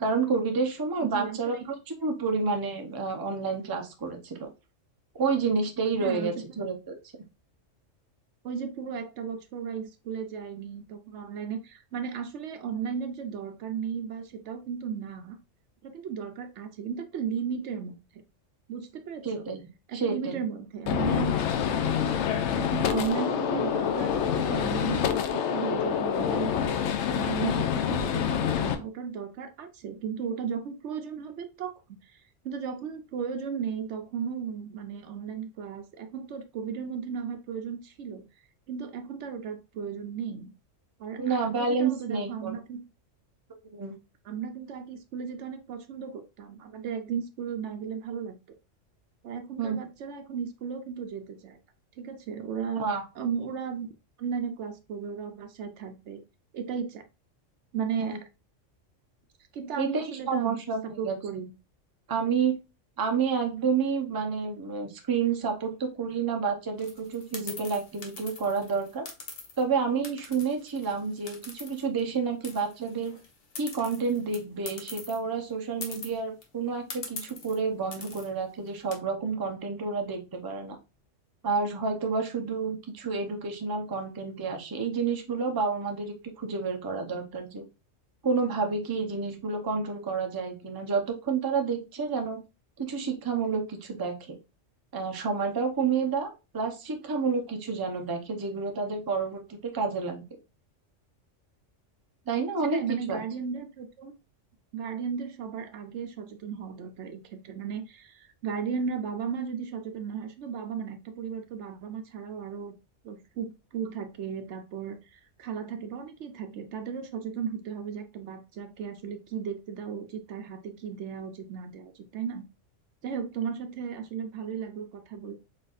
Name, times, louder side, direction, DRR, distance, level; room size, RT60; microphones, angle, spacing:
voice 1, 0.0-1.6 2.0-4.5 5.1-7.0 19.2-19.6 19.9-20.4 41.2-42.5 43.7-44.0 49.6-49.8 52.8-53.0 58.0-58.2 59.8-61.2 62.1-62.6 63.0-69.1 69.6-73.2 73.6-80.8 81.4-87.6 88.2-92.4 92.8-94.4 94.9-100.2 102.3-103.2, right 5 dB, 25° right, 3 dB, 0.5 m, -29 dB
voice 2, 1.0-1.6 6.0-6.4 8.4-15.4 15.8-18.0 18.7-19.4 19.9-21.3 21.8-38.3 38.7-40.5 41.0-42.8 44.2-48.4 49.2-51.6 52.0-52.8 53.2-53.9 54.2-56.2 56.5-57.0 57.7-58.2 59.5-61.5 102.6-104.1 104.7-112.8 113.0-122.5 123.0-125.3, right 7 dB, 70° right, 7 dB, 0.9 m, -35 dB
Gunshot gunfire, 20.9-28.7, left 8 dB, 70° left, 0.8 m, -27 dB
sound 1, 66.8-69.6 70.0-72.2 72.4-75.2 75.5-75.6 75.8-76.4 76.9-77.6 77.9-78.3 78.7-78.9, left 4 dB, 50° left, 1.1 m, -42 dB
4.1 x 4.0 x 2.4 m, 0.28 s
omnidirectional pair, 1.3 m